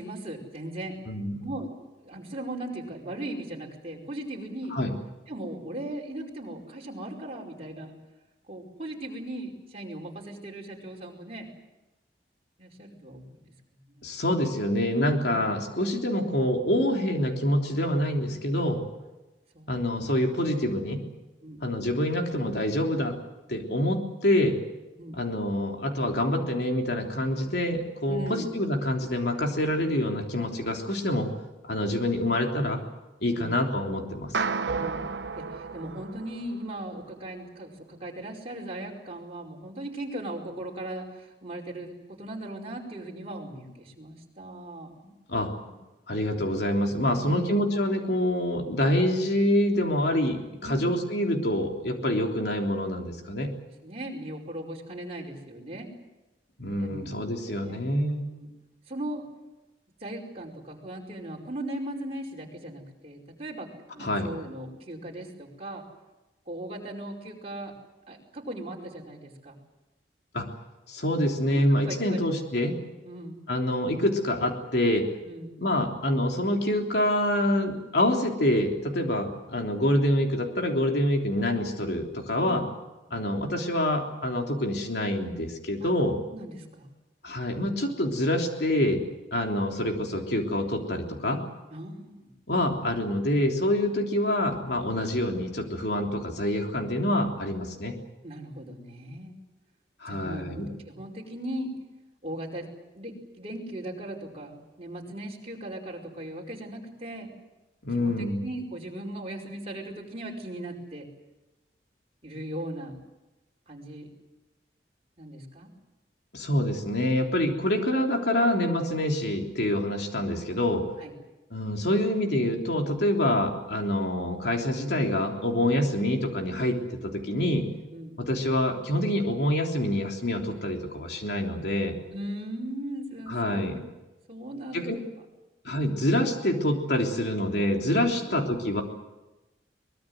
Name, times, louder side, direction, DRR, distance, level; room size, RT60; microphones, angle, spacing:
voice 1, 0.0-1.0 1.4-1.7 2.0-4.8 5.3-7.9 8.5-11.5 12.6-13.5 13.9-14.1 14.9-15.1 19.5-19.7 21.4-21.6 25.0-25.2 28.1-28.5 33.3-33.5 34.7-35.0 35.3-44.9 45.6-45.7 47.1-47.5 48.8-48.9 50.6-50.9 53.8-55.9 56.8-57.2 57.6-57.8 58.3-58.5 58.9-59.3 60.0-65.8 66.5-67.7 68.1-69.6 71.5-72.3 73.0-73.4 75.2-75.5 82.3-82.5 85.8-85.9 86.3-86.9 91.7-92.3 94.8-95.1 98.2-99.3 100.0-101.8 102.2-102.7 102.9-107.3 108.0-108.1 108.4-111.1 112.2-113.0 113.7-114.1 115.2-115.7 121.0-121.1 127.9-128.1 132.1-133.8 134.3-134.9 138.0-138.1, right 1 dB, 35° right, -1 dB, 5.0 m, -38 dB
voice 2, 1.1-1.5 4.7-4.9 14.0-18.8 19.7-21.0 21.6-23.2 23.5-24.6 25.1-31.3 31.6-32.8 33.2-34.3 45.0-45.5 46.1-53.5 56.6-58.3 64.0-64.3 70.3-70.5 70.9-72.8 73.5-75.1 75.6-82.6 83.1-86.2 87.2-89.0 89.3-91.4 92.5-97.9 100.0-100.7 107.8-108.4 116.3-120.8 121.5-127.7 128.2-132.0 133.3-133.7 134.7-134.9 135.6-138.8, left 1 dB, 65° left, 2 dB, 3.4 m, -26 dB
sound 1, 34.3-36.8, right 4 dB, 80° right, 1.0 m, -32 dB
24.0 x 20.5 x 7.9 m, 1.0 s
head